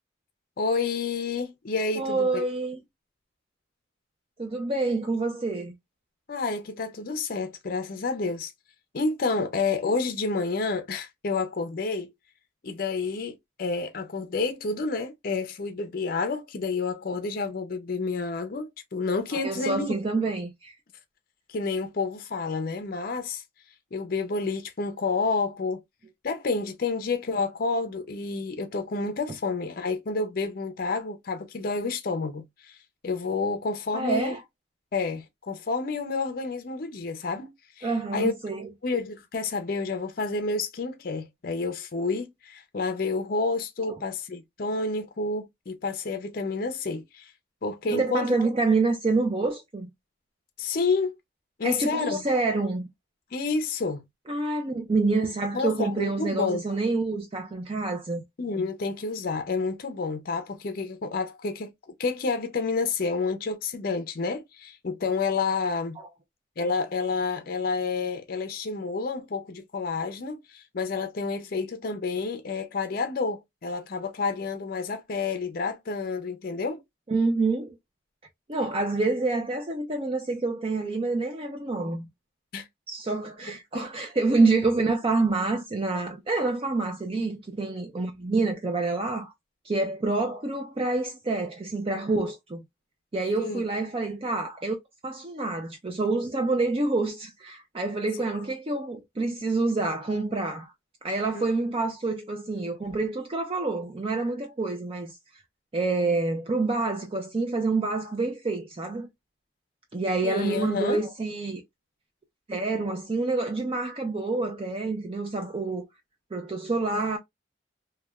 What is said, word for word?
Oi, e aí, tudo bem? Oi, tudo bem com você? Ah, aqui tá tudo certo, graças a Deus. Então, é, hoje de manhã eu acordei, e daí é, acordei tudo, né? É, fui beber água, que daí eu acordo e já vou beber minha água, tipo, não Ah, eu quinhentos sou assim mililitros, também. que nem o povo fala, né? Mas eu bebo ali, tipo, um copo. Depende, tem dia que eu acordo e eu tô com muita fome. Aí, quando eu bebo muita água, acaba que dói o estômago. Eu vou Ah, conforme, é? é, conforme o meu organismo do dia, sabe? Aí Aham, eu sei. fui, eu digo, quer saber, eu já vou fazer meu skincare. Daí eu fui, lavei o rosto, passei tônico e passei a vitamina C. Porque Você enquanto passa tu... vitamina C no rosto? Sim, em É tipo um sérum. sérum. Isso. Ah, menina, sabe que eu Nossa, é comprei uns muito negócios assim, bom. eu nem uso, tá aqui em casa? Menino, tem que usar. É muito bom, tá? Porque o que que, a, o que que, o que que é a vitamina C? É um antioxidante, né? Então, ela Ela, ela, ela, é, ela estimula um pouco de colágeno, mas ela tem um efeito também é, clareador. Ela acaba clareando mais a pele, hidratando, entendeu? Uhum. Não, às vezes é até essa vitamina C que eu tenho ali, mas eu nem lembro o nome. Só teve um dia que eu fui na farmácia, na, é, na farmácia ali, que tem uma menina que trabalha lá, que é próprio pra estética, assim, pra rosto. E aí eu fui Sim. lá e falei, tá, eu não faço nada, tipo, eu só uso sabonete de rosto. Aí eu falei com ela, o Sim. que que eu preciso usar, comprar? Aí ela foi e me passou, tipo assim, eu comprei tudo que ela falou, não era muita coisa, mas é, pro básico, assim, fazer um básico bem feito, sabe? E aí ela me Sim, mandou aham. esse sérum, assim, um negócio de marca boa até, entendeu? O, sab- o protetor solar.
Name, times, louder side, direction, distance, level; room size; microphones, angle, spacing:
voice 1, 0.6-2.4 6.3-8.5 8.9-12.1 12.6-20.0 21.5-23.4 23.9-25.8 26.2-32.7 33.0-34.4 34.9-37.5 37.8-38.3 38.8-47.3 47.6-48.4 50.6-51.2 51.6-52.2 53.3-54.0 55.5-56.6 58.4-61.7 62.0-66.0 66.6-76.8 82.5-82.7 83.7-83.9 93.4-93.6 101.3-101.5 110.2-111.0 116.9-117.0, left 4 dB, 50° left, 0.5 m, -29 dB
voice 2, 2.0-2.8 4.4-5.7 19.3-20.7 33.9-34.4 37.8-38.7 43.9-44.0 47.9-49.9 51.6-52.9 54.3-58.2 66.0-66.1 77.1-77.7 78.5-82.1 82.9-89.3 89.6-92.6 93.1-94.8 95.0-100.7 101.0-105.1 105.7-109.1 109.9-111.6 112.5-115.8 116.3-117.2, right 3 dB, 30° right, 0.5 m, -27 dB
3.1 x 2.2 x 2.2 m
head